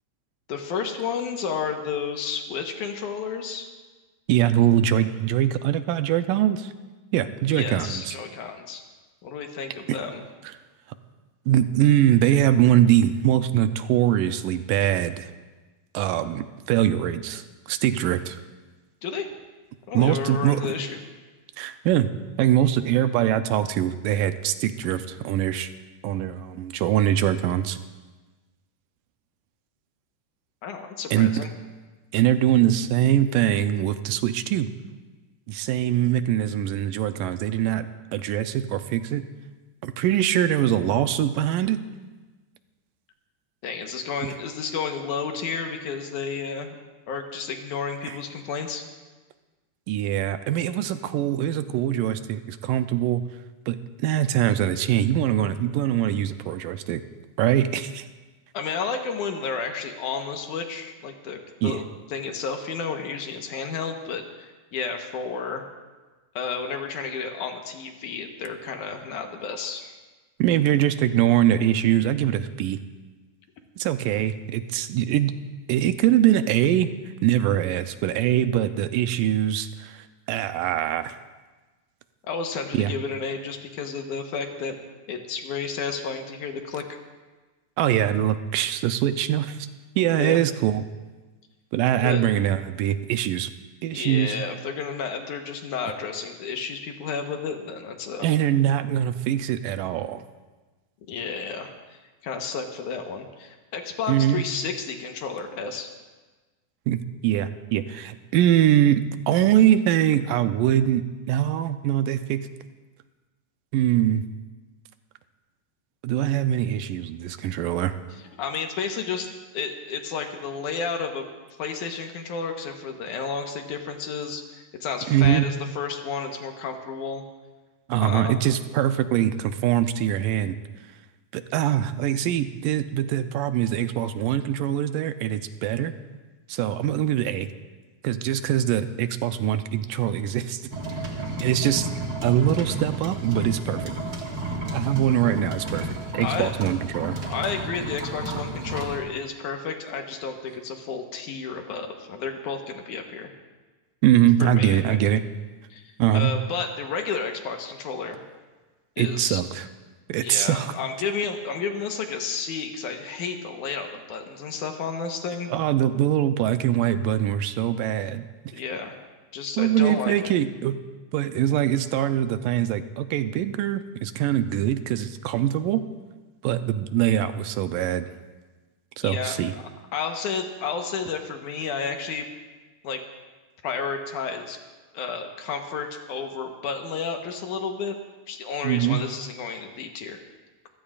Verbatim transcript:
The first ones are those Switch controllers. Yeah, the little Joy Joy what are they called? Joy-Cons? Yeah, Yes, Joy-Cons. Joy-Cons. What do we think of them? Mm, they have one of the most notoriously bad um, failure rates. Stick drift. Do they? I don't Most ever of, heard of the mo- issue. yeah, like most of everybody I talked to, they had stick drift on their sh- on their um jo- on their Joy-Cons, Wow, that's and surprising. and they're doing the same thing with the Switch too. The same mechanisms in the Joy-Cons. They did not address it or fix it. I'm pretty sure there was a lawsuit behind it. Dang, is this going is this going low tier because they uh, are just ignoring people's complaints? Yeah, I mean it was a cool, it was a cool joystick. It's comfortable, but nine times out of ten, you want to go, you want to want to use a pro joystick, right? I mean, I like them when they're actually on the Switch, like the Yeah, the thing itself, you know, when you're using its handheld. But yeah, for uh, whenever you're trying to get it on the T V, they're kind of not the best. I mean if you're just ignoring the issues, I give it a B. It's okay. It's it. It could have been an A, never S, but A. But the issues, ah, I was tempted to yeah. give it an A just because of the fact that it's very satisfying to hear the click. Oh yeah, look, the Switch, you know. Yeah, it Yeah, is cool, but I, I'd but bring it down to B. Issues, issues, yeah, if they're gonna not, if they're just not addressing the issues people have with it, then that's a and they're not gonna fix it at all. yeah, kind of suck for that one. Xbox Mhm. three sixty controller S. Yeah, yeah. Mm, only thing I wouldn't. No, no, they fixed. Hmm. Do I have any issues with this controller? I mean, it's basically just it. It's like the layout of a PlayStation controller, except for the analog stick differences. It's not as fat as the Hmm. first one. It's more comfortable. Uh-huh. It Um, just perfectly conforms to your hand. But ah, like, see, this, but the problem is the Xbox One controller is there and it's better. So I'm gonna give it an A, because just because the Xbox One controller exists, it's just a little step up, but it's perfect. I have one right now. It's perfect. I Xbox One controller. I agree the Xbox One controller is perfect. I just don't think it's a full tier above. They're both going to be up here Mm-hmm. for I get me. it. I get it. Uh-huh. Uh, but the regular Xbox controller It is, sucked. It yeah, sucked. I'm giving it, I'm giving this like a C because I hate the layout of the buttons and stuff on this thing. Oh, the, the little black and white button were so bad. Yeah, just I What would they don't like make them. it? But it's like it started with the things like, okay, bigger is kind of good because it's comfortable, but the layout was so bad. So Yeah, C. I'll say I'll say that for me, I actually like prioritize uh, comfort over button layout just a little bit. Which is the only reason why this Mm-hmm. isn't going in the D tier.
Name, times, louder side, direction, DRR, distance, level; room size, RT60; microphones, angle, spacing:
voice 1, 0.5-3.7 7.5-8.8 9.2-10.2 19.0-19.3 19.9-21.0 30.6-31.5 43.6-46.8 47.1-48.8 58.5-61.8 62.1-65.6 66.4-69.9 82.3-84.8 85.1-86.8 90.2-90.4 92.0-92.2 93.9-98.3 101.1-105.9 118.4-119.3 119.5-121.2 121.6-127.2 128.0-128.4 146.2-146.5 147.3-153.3 154.4-155.0 155.7-158.2 159.0-159.4 160.2-165.5 168.5-168.9 169.3-170.3 179.0-179.4 179.9-182.3 182.8-183.0 183.6-184.6 184.9-188.0 188.3-190.2, left 5 dB, 75° left, 4 dB, 2.5 m, -31 dB
voice 2, 4.3-6.7 7.1-8.2 9.9-10.0 11.5-15.3 15.9-18.4 19.9-20.8 21.6-22.1 22.4-25.7 26.0-27.8 31.1-31.4 32.1-34.7 35.5-39.3 39.8-41.8 44.2-44.3 48.1-48.2 49.9-53.2 53.7-57.0 57.4-58.0 61.6-61.8 70.4-72.8 73.8-75.3 75.7-76.9 77.2-81.2 82.8-82.9 87.8-89.7 90.0-90.9 91.7-93.5 93.8-94.4 98.2-100.2 104.1-104.4 106.9-112.5 113.7-114.2 116.0-117.9 125.1-125.5 127.9-130.6 131.3-135.9 136.5-137.5 138.0-140.6 141.4-141.9 142.2-143.9 144.7-145.9 146.1-147.2 154.0-155.2 156.0-156.3 159.0-159.7 160.1-160.7 165.5-168.3 169.6-170.8 171.1-175.9 176.4-178.1 179.0-179.5 188.6-189.0, right 11 dB, 90° right, 10 dB, 2.3 m, -23 dB
sound 1, 140.7-149.0, right 2 dB, 40° right, 1.7 m, -32 dB
25.5 x 15.5 x 2.5 m, 1.3 s
omnidirectional pair, 3.8 m